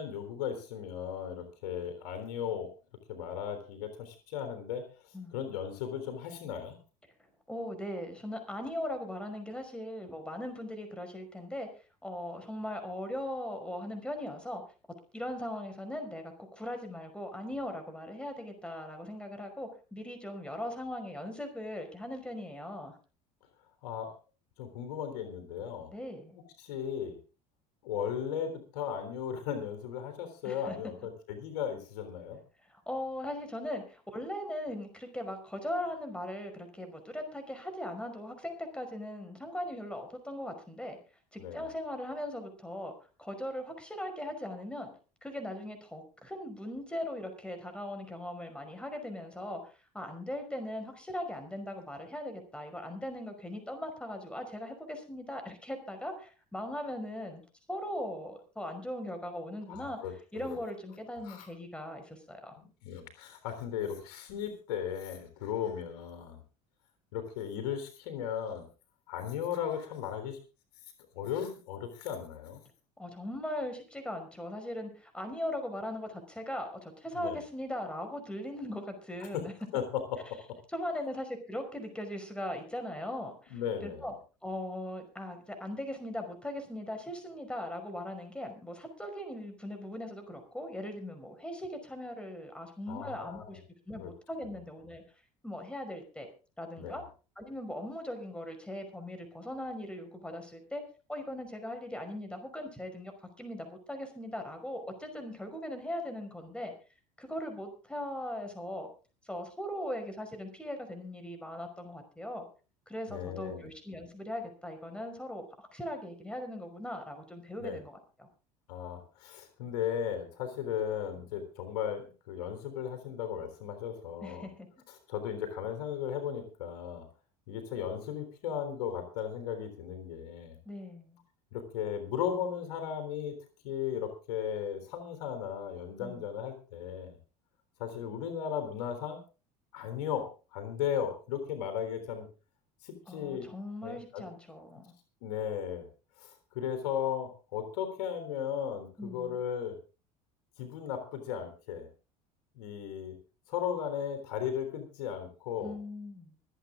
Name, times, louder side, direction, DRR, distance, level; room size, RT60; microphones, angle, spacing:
voice 1, 0.0-2.7 3.1-4.9 5.3-6.8 23.8-24.1 24.6-25.9 26.6-27.2 27.8-32.4 41.4-41.6 59.7-60.6 61.2-61.5 62.6-66.4 67.1-68.7 69.1-70.4 71.1-72.6 77.1-77.4 79.2-79.5 79.7-80.6 83.5-84.1 92.9-93.5 94.0-94.1 96.8-97.0 113.1-113.7 117.6-117.8 118.7-124.5 124.9-127.1 127.5-130.6 131.5-133.4 133.6-137.2 137.8-139.2 139.7-142.3 142.8-143.5 143.8-144.2 145.2-145.9 146.2-149.8 150.6-151.9 152.5-153.1 153.5-155.8, left 9 dB, 70° left, 7 dB, 3.6 m, -36 dB
voice 2, 7.5-11.7 12.0-14.6 15.1-23.0 25.9-26.4 30.4-30.8 32.7-41.0 41.3-42.9 43.2-44.9 45.2-57.4 57.7-60.0 60.3-62.5 73.0-79.5 80.7-84.1 84.4-93.6 93.9-95.0 95.4-96.3 96.6-97.0 97.4-100.8 101.1-106.7 107.2-108.9 109.3-112.4 112.9-118.3 124.2-124.7 130.7-131.2 136.0-136.3 143.1-144.9 149.0-149.4 155.6-156.3, left 1 dB, 5° left, 5 dB, 5.4 m, -39 dB
25.0 x 8.8 x 3.7 m, 0.34 s
hypercardioid pair, 75°, 20 cm